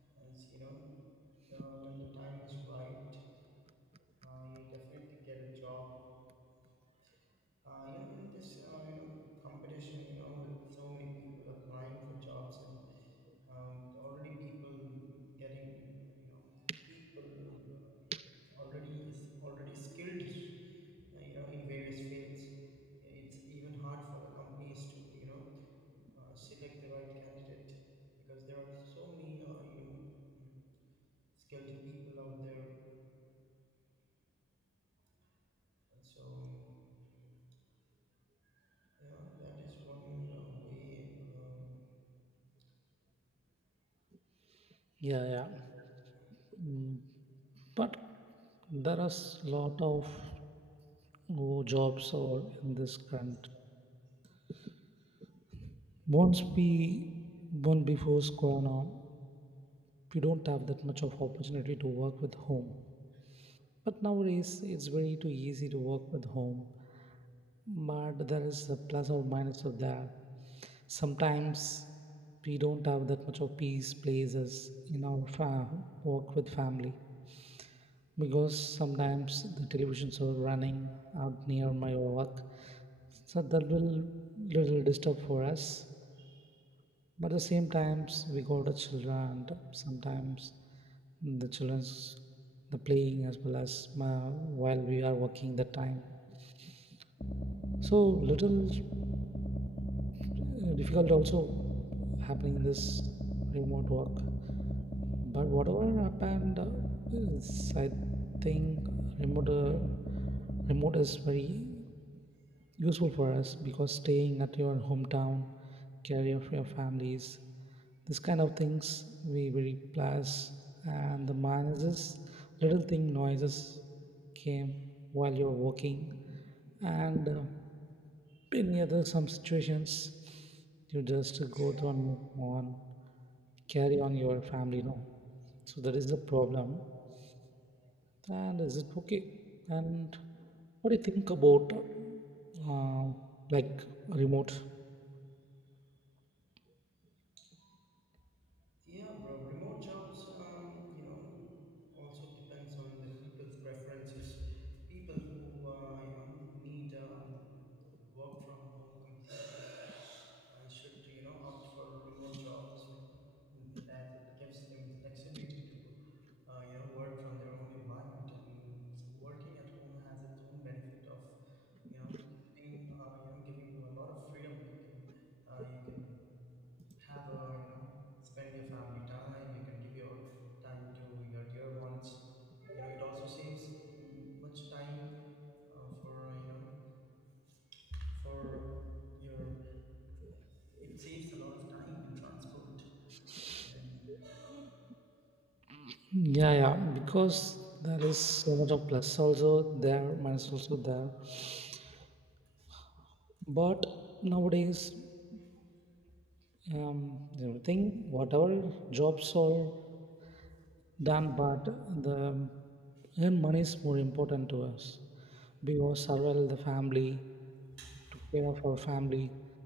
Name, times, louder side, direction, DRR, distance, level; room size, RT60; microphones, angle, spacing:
voice 1, 0.1-1.1 1.5-3.4 4.2-6.0 7.0-7.2 7.6-13.2 13.4-18.1 18.5-22.5 23.0-25.7 26.1-27.8 28.1-30.0 30.3-30.6 31.4-32.7 35.9-36.7 38.8-41.8 45.7-45.8 46.2-46.3 47.1-47.3 49.9-50.1 51.8-52.0 52.5-52.6 63.1-63.2 65.7-65.8 66.8-66.9 69.1-69.4 74.4-74.8 80.8-80.9 81.5-82.0 82.4-82.6 86.1-86.6 89.4-89.5 90.1-90.2 94.3-94.5 96.1-96.2 100.8-101.0 102.5-102.6 106.3-106.4 112.5-112.7 121.1-121.2 124.6-124.8 128.3-128.8 131.5-131.9 134.9-135.3 136.9-137.0 138.3-138.6 142.6-142.9 147.4-148.0 148.8-151.6 151.8-157.6 158.0-163.2 163.5-166.1 166.5-176.1 176.8-177.9 178.2-182.2 182.6-186.8 187.5-188.8 189.1-189.7 190.1-194.9 198.0-198.2 200.2-200.3 201.2-201.4 205.4-205.5 207.1-207.2 207.8-207.9 209.1-209.3 210.4-211.3 213.0-213.1 215.3-215.4 217.8-218.3, right 1 dB, 50° right, 2 dB, 4.9 m, -50 dB
voice 2, 45.0-45.6 46.5-47.0 47.8-48.0 48.7-50.2 51.3-53.4 54.6-54.7 55.5-55.7 56.1-57.1 57.5-59.0 60.1-62.7 63.9-66.7 67.7-70.1 70.6-71.8 72.4-77.0 77.3-77.7 78.2-82.3 82.6-82.8 83.3-84.1 84.4-85.8 87.2-90.5 91.2-92.1 92.7-96.0 96.6-96.8 97.8-98.8 100.4-101.5 102.0-103.0 103.5-104.2 104.6-104.7 105.2-108.0 108.4-110.0 110.6-111.9 112.8-115.4 116.0-117.4 118.1-120.5 120.8-123.8 124.4-124.8 125.1-126.4 126.8-127.5 128.5-130.5 130.9-132.8 133.7-135.0 135.7-136.8 138.3-139.3 139.7-140.2 140.8-142.2 142.5-143.2 143.5-144.6 172.0-172.2 190.2-190.3 193.3-193.7 194.1-194.2 194.5-194.7 195.7-202.1 202.7-202.9 203.5-203.9 204.2-205.1 206.7-209.7 211.0-212.5 213.2-215.0 215.3-217.2 218.3-219.3, right 2 dB, 25° right, 12 dB, 0.7 m, -33 dB
sound 1, 97.2-110.8, right 1 dB, 30° left, 1.8 m, -36 dB
26.5 x 25.5 x 8.0 m, 2.6 s
head